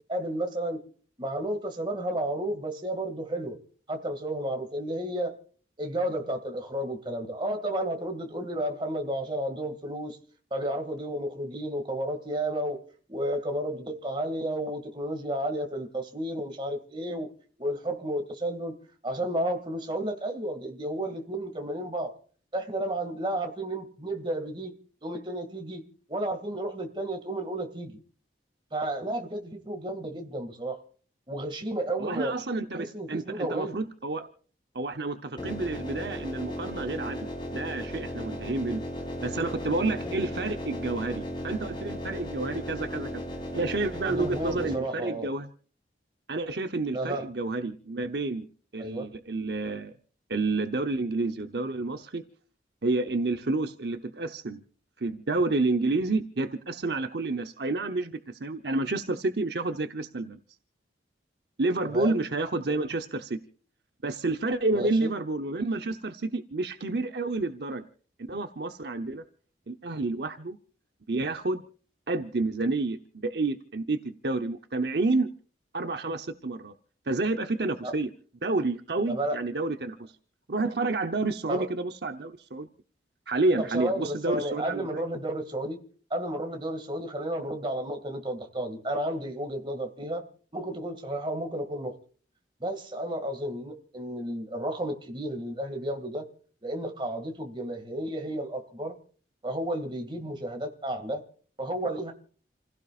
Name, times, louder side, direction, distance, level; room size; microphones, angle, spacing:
voice 1, 0.1-0.8 1.2-3.6 3.9-5.4 5.8-10.2 10.5-12.8 13.1-17.3 17.6-18.7 19.0-22.1 22.5-24.7 25.0-28.0 28.7-30.8 31.3-32.3 32.7-33.8 44.0-45.3 46.9-47.3 48.8-49.1 61.8-62.2 64.7-65.1 77.8-77.9 79.1-79.4 81.5-81.7 83.6-85.8 86.1-90.2 90.5-91.9 92.6-96.3 96.6-99.0 99.4-101.2 101.6-102.1, right 1 dB, 25° right, 2.3 m, -32 dB
voice 2, 32.0-34.3 34.7-38.8 39.2-43.2 43.5-45.5 46.3-48.5 48.7-49.9 50.3-52.2 52.8-54.6 55.0-60.4 61.6-63.4 64.0-67.8 68.3-69.2 69.7-70.6 71.1-71.6 72.1-75.3 75.7-76.7 77.1-78.1 78.4-80.1 80.5-82.7 83.3-85.0, right 2 dB, 65° right, 0.9 m, -29 dB
sound 1, 35.4-44.7, equal, 25° left, 3.9 m, -36 dB
29.0 x 16.5 x 2.5 m
head